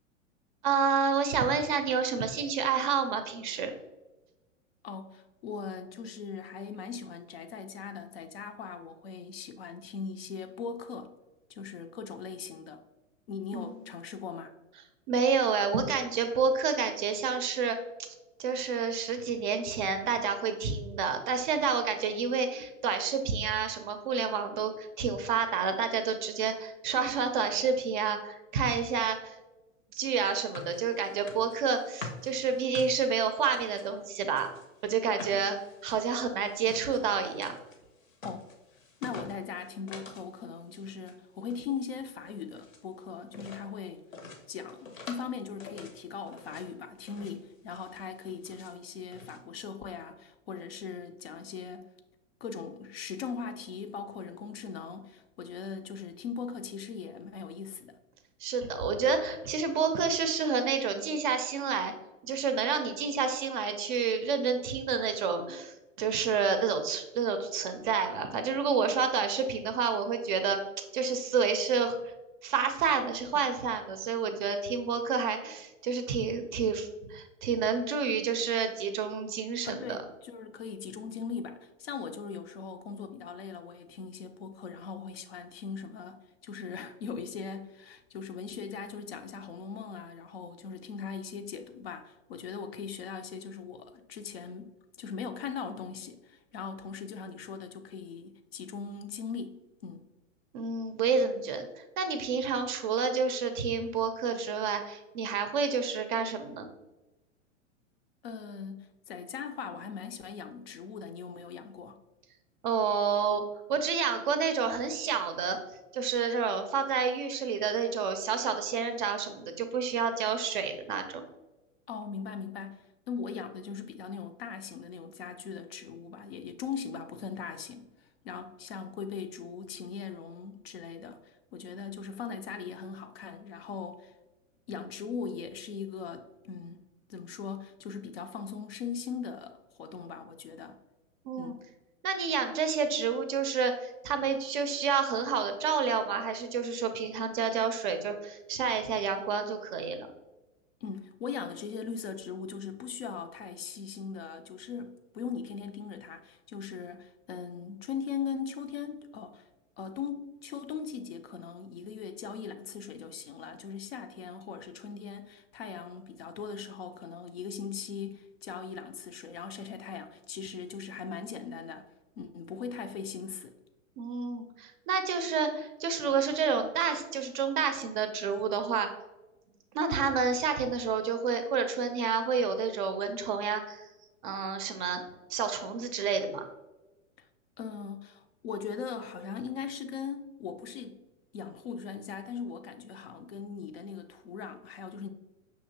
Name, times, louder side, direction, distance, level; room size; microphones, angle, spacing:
voice 1, 0.6-3.7 13.5-13.7 15.1-17.8 18.4-29.4 29.9-34.5 34.8-35.6 35.8-37.6 58.4-61.9 62.2-70.6 70.9-72.1 72.4-80.0 100.5-106.7 112.6-113.4 113.7-115.6 115.9-121.3 141.2-141.6 142.0-150.1 174.0-178.9 179.7-183.9 184.2-185.0 185.3-186.4, right 5 dB, 40° right, 0.5 m, -29 dB
voice 2, 4.8-11.1 11.5-12.8 13.3-14.5 35.4-35.5 38.2-38.5 39.0-44.0 44.5-51.9 52.4-58.0 79.6-100.1 108.2-112.0 121.9-134.1 134.7-136.8 137.1-140.8 141.4-141.6 150.8-159.5 159.8-171.9 172.2-173.5 187.6-191.0 191.3-195.1, left 6 dB, 50° left, 0.5 m, -40 dB
sound 1, 30.0-33.9 34.3-40.3 40.6-41.1 41.4-42.9 43.3-43.7 44.1-45.3 45.6-46.7 47.1-47.4 47.7-48.7 49.1-49.4, left 3 dB, 75° left, 0.8 m, -47 dB
5.8 x 2.8 x 2.7 m
figure-of-eight pair, 105°, 39 cm